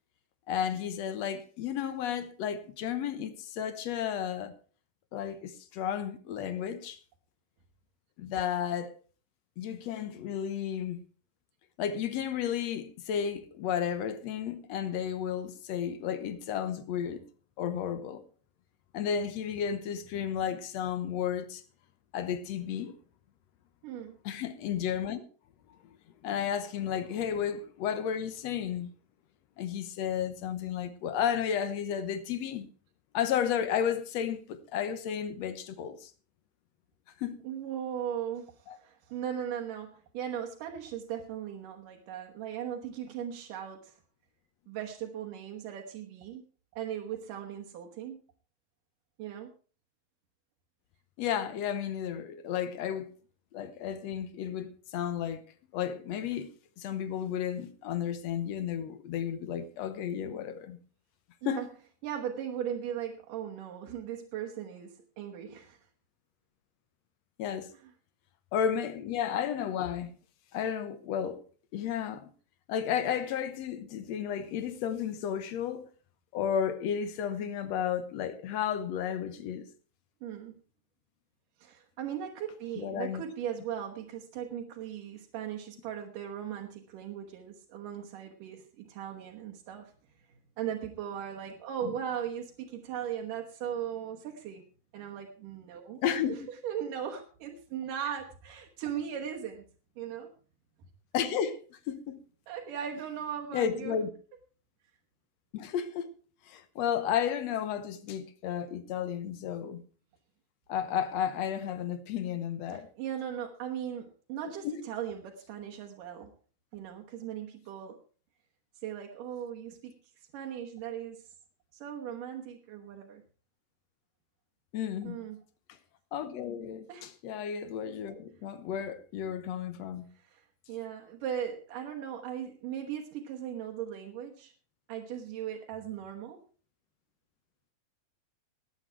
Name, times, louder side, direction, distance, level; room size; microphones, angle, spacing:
voice 1, 0.5-4.5 5.1-7.0 8.2-8.9 9.6-11.0 11.8-17.3 17.6-18.2 18.9-21.6 22.1-22.9 24.2-25.2 26.2-28.9 29.6-32.7 33.1-36.1 37.2-37.4 38.7-38.8 51.2-53.1 53.5-55.5 55.7-60.8 61.4-61.6 67.4-67.7 68.5-70.1 70.5-71.4 71.7-72.3 72.7-75.9 76.3-79.7 82.7-83.2 91.8-91.9 96.0-96.5 101.1-102.2 103.5-104.1 105.5-106.1 106.4-109.8 110.7-112.9 114.6-114.8 124.7-125.2 126.1-130.1, left 8 dB, 70° left, 1.6 m, -33 dB
voice 2, 23.8-24.2 37.4-44.0 44.7-46.4 46.8-48.2 49.2-49.5 61.4-61.7 62.0-65.8 67.8-67.9 80.2-80.6 81.6-89.9 90.6-94.6 94.9-96.2 96.6-99.6 100.0-100.3 102.5-104.0 112.7-116.3 116.7-118.0 118.8-119.9 120.3-121.2 121.7-123.2 125.0-125.4 126.9-127.1 130.1-134.5 134.9-136.4, right 9 dB, 70° right, 2.6 m, -38 dB
20.0 x 8.1 x 4.5 m
omnidirectional pair, 4.2 m